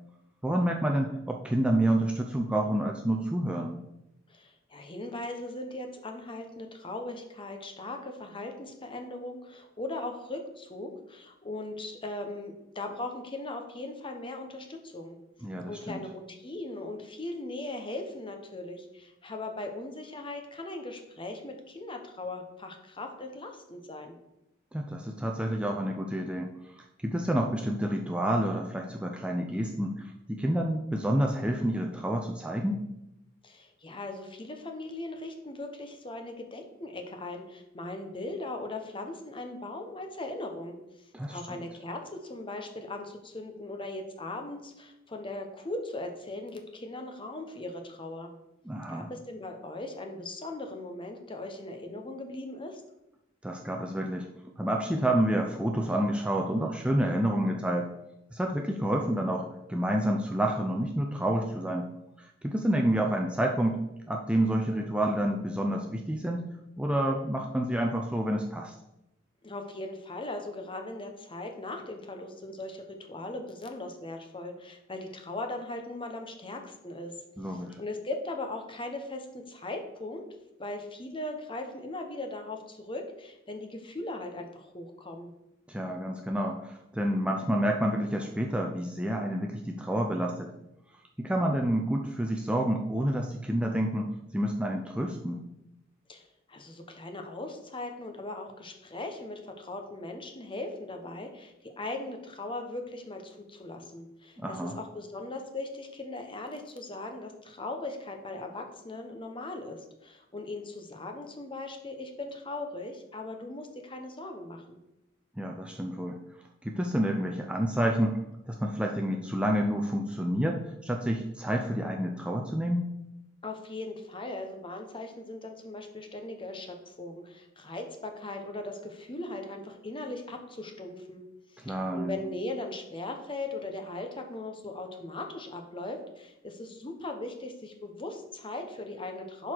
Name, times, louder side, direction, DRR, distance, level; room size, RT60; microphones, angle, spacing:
voice 1, 0.4-3.8 15.4-16.0 24.7-26.5 26.8-29.9 30.3-32.8 41.1-41.4 48.7-49.1 53.4-54.3 54.6-57.9 58.3-61.9 62.4-63.8 64.1-66.4 66.8-68.7 77.4-77.8 85.7-90.5 91.2-95.4 104.4-104.8 115.4-116.2 116.6-118.2 118.5-122.9 131.6-132.2, right 1 dB, 5° right, 1 dB, 0.5 m, -29 dB
voice 2, 4.3-15.2 15.7-24.1 33.4-40.8 41.3-48.3 48.9-52.8 69.4-77.1 77.5-80.3 80.6-85.3 96.1-96.2 96.5-114.8 123.4-131.2 131.5-139.5, left 2 dB, 25° left, 4 dB, 1.0 m, -39 dB
11.0 x 4.0 x 4.6 m, 0.89 s
head